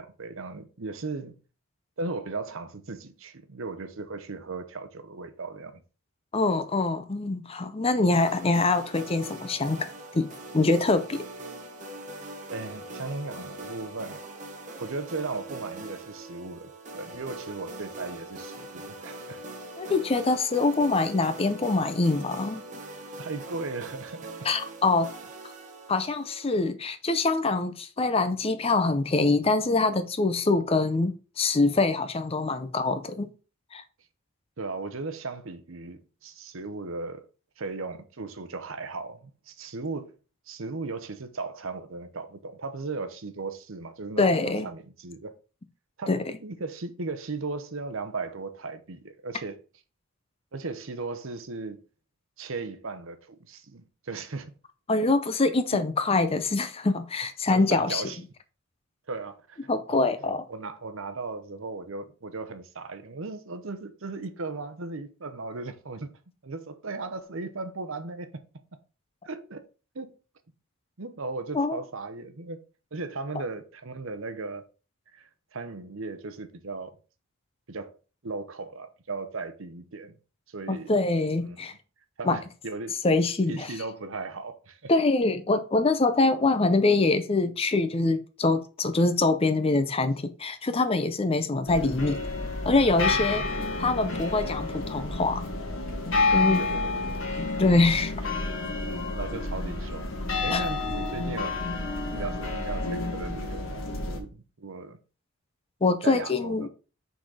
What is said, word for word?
两杯这样，也是，但是我比较常是自己去，因为我就是会去喝调酒的味道这样子。哦哦嗯，好，那你还你还要推荐什么香港地？你觉得特别？嗯，香港的部分，我觉得最让我不满意的是食物的部分，因为其实我最在意的是食物。那你觉得食物不满意，哪边不满意吗？太贵了。哦。好像是，就香港虽然机票很便宜，但是它的住宿跟食费好像都蛮高的。对啊，我觉得相比于食物的费用，住宿就还好。食物食物尤其是早餐，我真的搞不懂。它不是有西多士嘛，就是那种三明治的。对，一个西一个西多士要两百多台币耶，而且而且西多士是切一半的吐司，就是。哦，你说不是一整块的，是那种三角形。对啊，好贵哦。我拿我拿到的时候，我就我就很傻眼，我就说这是这是一个吗？这是一份吗？我就这样问，我就说对啊，那是一份，不然呢？然后我就超傻眼，哦、而且他们的他们的那个餐饮业就是比较比较 local 啦，比较在地一点，所以、哦、对。嗯有点随性，脾气都不太好。对我，我那时候在外环那边也是去，就是周就是周边那边的餐厅，就他们也是没什么在理你，而且有一些他们不会讲普通话。嗯，对。老师超级爽。哎，那你最近有比较什么比较深刻的？我我最近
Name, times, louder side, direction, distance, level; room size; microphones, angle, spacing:
voice 1, 0.0-1.4 2.0-5.8 12.5-14.3 14.8-19.4 23.2-24.5 34.6-37.3 37.6-40.2 40.5-45.3 46.0-49.6 50.5-51.8 52.4-54.5 55.0-55.1 55.7-55.9 57.5-58.2 59.1-60.1 60.5-68.3 69.2-69.7 69.9-70.1 71.0-72.6 72.9-74.7 75.1-77.0 77.7-78.0 78.2-80.2 80.5-80.9 81.4-81.6 82.2-83.0 83.5-84.9 96.4-97.4 99.1-101.7 102.1-105.0 106.0-106.7, right 3 dB, 60° right, 0.8 m, -37 dB
voice 2, 6.3-9.8 10.1-10.3 10.5-11.2 19.8-22.6 24.4-25.1 25.9-33.3 33.7-33.8 44.2-44.7 46.1-46.2 54.9-58.0 59.7-60.4 71.5-71.8 73.3-73.4 80.7-81.7 82.3-82.4 83.0-83.7 84.9-92.2 92.6-93.4 93.8-95.4 96.3-96.7 97.6-98.1 100.5-100.6 105.8-106.7, left 3 dB, 25° left, 0.5 m, -24 dB
sound 1, 8.1-26.7, right 2 dB, 35° right, 0.9 m, -42 dB
sound 2, 91.7-104.2, left 3 dB, 60° left, 1.5 m, -30 dB
6.2 x 4.1 x 4.7 m
head